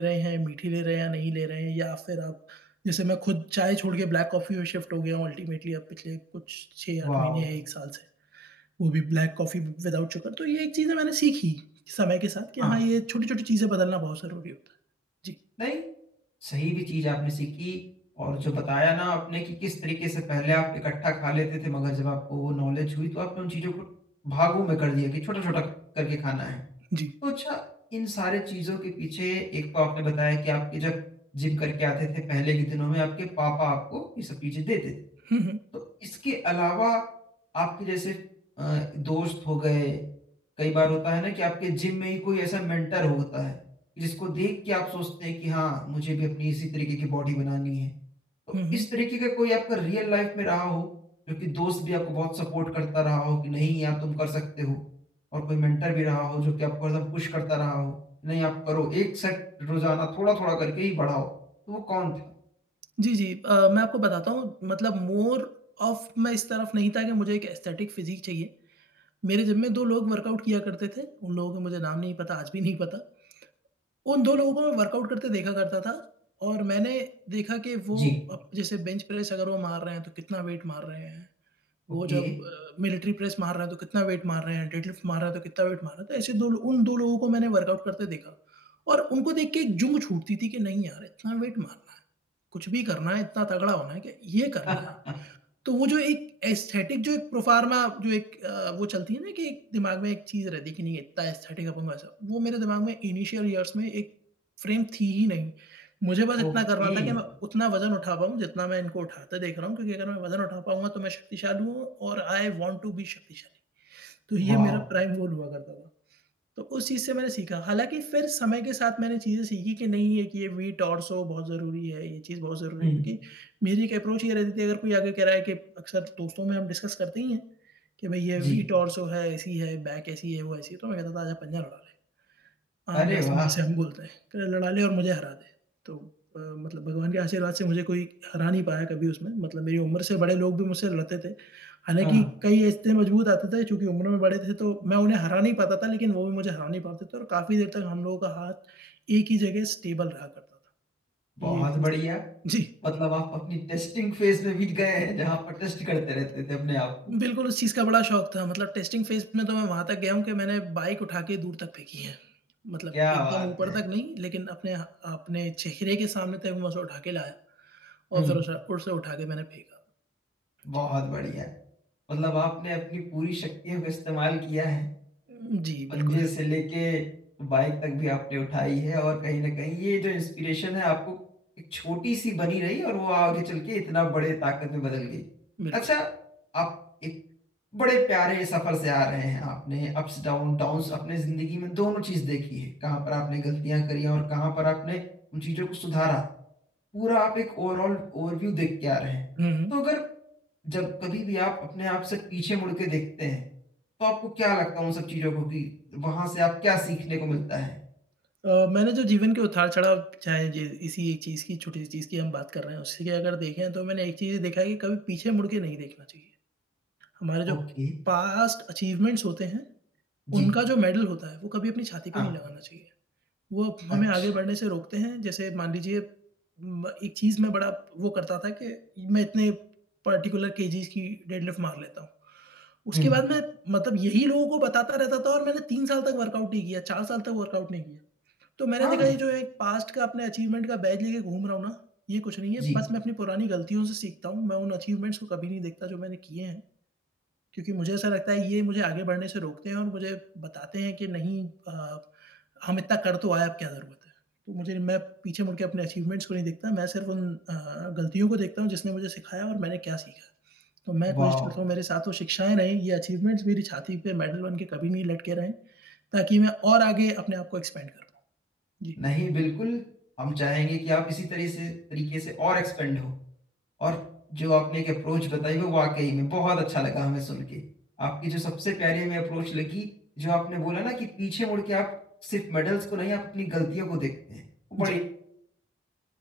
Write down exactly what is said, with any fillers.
रहे हैं, मीठी ले रहे हैं या नहीं ले रहे हैं या फिर आप जैसे मैं खुद चाय छोड़ के ब्लैक कॉफ़ी में शिफ्ट हो गया हूँ अल्टीमेटली अब पिछले कुछ छह आठ महीने या वॉव! एक साल से। वो भी ब्लैक कॉफ़ी विदाउट शुगर। तो ये एक चीज़ है मैंने सीखी समय के साथ कि हाँ, हाँ। ये छोटी-छोटी चीज़ें बदलना बहुत ज़रूरी होता है। जी। नहीं, सही भी चीज़ आपने सीखी और जो बताया ना आपने कि किस तरीके से पहले आप इकट्ठा खा लेते थे, मगर जब आपको वो नॉलेज हुई, तो आपने उन चीज़ों को भागों में कर दिया कि छोटा-छोटा करके खाना है। जी। तो अच्छा, इन सारे चीज़ों के पीछे एक तो आपने बताया कि आपके जब जिम करके आते थे पहले के दिनों में, आपके पापा आपको ये सब चीज़ें देते थे। हुँ, हुँ। तो इसके अलावा आपके जैसे अ, दोस्त हो गए, कई बार होता है ना कि आपके जिम में ही कोई ऐसा मेंटर होता है, जिसको देख के आप सोचते हैं कि हाँ, मुझे भी अपनी इसी तरीके की बॉडी बनानी है। हुँ, तो हुँ। इस तरीके का कोई आपका रियल लाइफ में रहा हो, जो कि दोस्त भी आपको बहुत सपोर्ट करता रहा हो कि नहीं यार तुम कर सकते हो, और कोई मेंटर भी रहा हो जो कि आपको एकदम पुश करता रहा हो, नहीं आप करो, एक सेट रोज़ाना थोड़ा-थोड़ा करके ही बढ़ाओ, तो वो कौन था? जी, जी। अ, मैं आपको बताता हूँ मतलब मोर ऑफ मैं इस तरफ नहीं था कि मुझे एक एस्थेटिक फ़िज़ीक चाहिए। मेरे जिम में दो लोग वर्कआउट किया करते थे, उन लोगों का मुझे नाम नहीं पता, आज भी नहीं पता। उन दो लोगों को मैं वर्कआउट करते देखा करता था और मैंने देखा कि वो जी, अब जैसे बेंच प्रेस अगर वो मार रहे हैं तो कितना वेट मार रहे हैं। वो ओके, जब अ, मिलिट्री प्रेस मार रहे हैं तो कितना वेट मार रहे हैं, डेडलिफ्ट मार रहे हैं तो कितना वेट मार रहे हैं। तो ऐसे दो लो उन दो लोगों को मैंने वर्कआउट करते देखा और उनको देख के एक जुंग छूटती थी कि नहीं यार इतना वेट मारना है, कुछ भी करना है, इतना तगड़ा होना है कि ये करना है। तो वो जो एक एस्थेटिक जो एक प्रोफ़ार्मा जो एक अ, वो चलती है ना कि एक दिमाग में एक चीज़ रहती है कि नहीं इतना एस्थेटिक अपन को ऐसा, वो मेरे दिमाग में इनिशियल ईयर्स में एक फ्रेम थी ही नहीं। मुझे बस इतना करना ओके, था कि मैं उतना वज़न उठा पाऊँ जितना मैं इनको उठाते देख रहा हूँ क्योंकि अगर मैं वज़न उठा पाऊँगा तो मैं शक्तिशाली हूँ और आई वांट टू बी शक्तिशाली। तो ये मेरा वॉव! प्राइम गोल हुआ करता था। तो उस चीज़ से मैंने सीखा। हालाँकि फिर समय के साथ मैंने चीज़ें सीखी कि नहीं है कि ये वी टॉर्सो बहुत ज़रूरी है, ये चीज़ बहुत ज़रूरी है हुँ, क्योंकि मेरी एक अप्रोच ये रहती थी अगर कोई आगे कह रहा है कि अक्सर दोस्तों में हम डिस्कस करते ही हैं कि भई ये जी, वी टॉर्सो है, ऐसी है, बैक ऐसी है, वो ऐसी है, तो मैं कहता था आजा पंजा लड़ा ले। आम अरे वाह! जैसे हम बोलते हैं, कि लड़ा ले और मुझे हरा दे। तो अ, मतलब भगवान के आशीर्वाद से मुझे कोई हरा नहीं पाया कभी उसमें, मतलब मेरी उम्र से बड़े लोग भी मुझसे लड़ते थे। हालाँकि हाँ, कई इतने मजबूत आते थे चूँकि उम्र में बड़े थे तो मैं उन्हें हरा नहीं पाता था, लेकिन वो भी मुझे हरा नहीं पाते थे और काफ़ी देर तक हम लोगों का हाथ एक ही जगह स्टेबल रहा करता था। ये बहुत चीज़ बढ़िया। जी, मतलब आप अपनी टेस्टिंग फेज़ में भी गए हैं, जहाँ पर टेस्ट करते रहते थे अपने आप को। बिल्कुल उस चीज़ का बड़ा शौक था। मतलब टेस्टिंग फ़ेज़ में तो मैं वहाँ तक गया हूँ कि मैंने बाइक उठा के दूर तक फेंकी है। मतलब क्या एकदम बात ऊपर है! तक नहीं, लेकिन अपने ह अपने चेहरे के सामने तक मैं उसे उठा के लाया और फिर हुँ, उसे उसे उठा के मैंने फेंका। जी। बहुत बढ़िया। मतलब आपने अपनी पूरी शक्तियों का इस्तेमाल किया है। जी, बिल्कुल। पंजे से लेके बाइक तक भी आपने उठाई है, और कहीं न कहीं ये जो इंस्पिरेशन है आपको एक छोटी-सी बनी रही और वो आगे चल के इतना बड़े ताकत में बदल गई। बिल्कुल। अच्छा, आप एक बड़े प्यारे सफ़र से आ रहे हैं, आपने अप्स डाउन डाउन्स अपने ज़िंदगी में दोनों चीज़ देखी है, कहाँ पर आपने गलतियाँ करी हैं और कहाँ पर आपने उन चीज़ों को सुधारा। पूरा आप एक ओवरऑल ओवरव्यू देख के आ रहे हैं। हुँ, हुँ। तो अगर जब कभी भी आप अपने आप से पीछे मुड़ के देखते हैं, तो आपको क्या लगता है उन सब चीज़ों को कि वहाँ से आप क्या सीखने को मिलता है? अ, मैंने जो जीवन के उतार-चढ़ाव चाहे जे इसी एक चीज़ की छोटी-सी चीज़ की हम बात कर रहे हैं, उससे की अगर देखें तो मैंने एक चीज़ देखा है कि कभी पीछे मुड़ के नहीं देखना चाहिए। हमारे जो ओके, पास्ट अचीवमेंट्स होते हैं, जी, उनका जो मेडल होता है, वो कभी अपनी छाती पे नहीं हाँ, लगाना चाहिए। वो हमें आगे अच्छा, बढ़ने से रोकते हैं। जैसे मान लीजिए म एक चीज़ मैं बड़ा वो करता था कि मैं इतने पर्टिकुलर केजीज़ की डेडलिफ्ट मार लेता हूँ। हुँ, उसके बाद मैं मतलब यही लोगों को बताता रहता था और मैंने तीन साल तक वर्कआउट नहीं किया, चार साल तक वर्कआउट नहीं किया। तो मैंने देखा हाँ, ये जो एक पास्ट का अपने अचीवमेंट का बैज लेके घूम रहा हूँ ना, ये कुछ नहीं है। बस जी, मैं अपनी पुरानी गलतियों से सीखता हूँ। मैं उन अचीवमेंट्स को कभी नहीं देखता जो मैंने किए हैं। क्योंकि मुझे ऐसा लगता है ये मुझे आगे बढ़ने से रोकते हैं और मुझे बताते हैं कि नहीं अ, हम इतना कर तो आए अब क्या ज़रूरत है। तो मुझे मैं पीछे मुड़ के अपने अचीवमेंट्स को नहीं देखता, मैं सिर्फ़ उन अ, गलतियों को देखता हूँ जिसने मुझे सिखाया और मैंने क्या सीखा। तो मैं कोशिश वॉव! करता हूँ मेरे साथ वो शिक्षाएँ रहें, ये अचीवमेंट्स मेरी छाती पे मेडल बन के कभी नहीं लटके रहें, ताकि मैं और आगे अपने आप को एक्सपेंड कर पाऊँ। जी। नहीं, बिल्कुल, हम चाहेंगे कि आप इसी तरह से तरीके से और एक्सपेंड हो, और जो आपने एक अप्रोच बताई वो वाक़ई में बहुत अच्छा लगा हमें सुन के। आपकी जो सबसे प्यारी हमें अप्रोच लगी, जो आपने बोला ना कि पीछे मुड़ के आप सिर्फ़ मेडल्स को नहीं, आप अपनी गलतियों को देखते हैं, वो बड़ी जी।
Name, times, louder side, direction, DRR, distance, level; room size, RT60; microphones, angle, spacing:
voice 1, 0.0-6.2 6.5-8.0 8.3-14.5 15.2-15.3 26.9-27.1 35.3-35.6 48.5-48.9 63.0-65.5 65.8-68.5 69.2-73.0 74.1-76.0 76.4-81.3 81.9-88.3 88.9-92.0 92.5-94.8 95.2-95.4 95.6-104.0 104.6-113.5 113.9-115.8 116.6-125.6 125.9-127.4 128.0-131.8 132.9-135.4 135.9-136.1 136.3-150.3 151.4-151.9 152.4-152.7 157.1-162.2 162.6-167.3 167.8-169.6 175.3-176.3 185.6-185.8 199.4-199.7 208.4-215.9 217.2-217.6 218.1-219.6 220.3-222.8 223.5-226.0 226.6-229.6 230.0-232.1 232.3-238.0 238.6-241.8 242.1-246.6 247.6-253.9 254.5-260.3 260.9-265.5 265.8-268.0 268.8-268.9 284.8-284.9, right 2 dB, 55° right, 10 dB, 0.6 m, -28 dB
voice 2, 7.0-7.4 12.6-12.8 15.6-15.8 16.4-17.8 18.2-23.7 24.2-25.6 25.9-26.6 27.2-27.6 27.9-30.9 31.3-34.9 36.0-37.0 37.5-38.2 38.6-40.0 40.6-43.6 44.0-47.9 48.7-50.9 51.4-54.8 55.3-57.9 58.2-61.3 61.7-62.1 77.9-78.2 82.1-82.3 94.7-94.8 106.4-106.5 106.8-107.1 114.4-114.8 122.8-123.0 128.4-128.6 132.9-133.5 142.0-142.3 151.4-152.2 152.8-157.1 162.9-163.8 168.1-168.4 170.6-171.5 172.1-174.9 175.9-177.0 177.4-181.1 181.7-185.2 185.7-186.1 186.5-186.7 187.0-187.1 187.7-195.0 195.3-196.2 196.9-199.2 199.7-200.0 200.6-203.4 204.0-207.8 217.5-217.9 220.3-220.5 222.1-222.3 223.9-224.3 232.9-233.2 238.8-239.1 242.6-242.8 261.1-261.5 269.0-269.8 270.2-273.1 273.8-274.0 274.3-277.6 278.0-279.9 280.2-281.9 282.2-284.4 284.7-285.0, left 1 dB, 30° left, -2 dB, 6.8 m, -27 dB
27.5 x 10.5 x 2.4 m, 0.69 s
head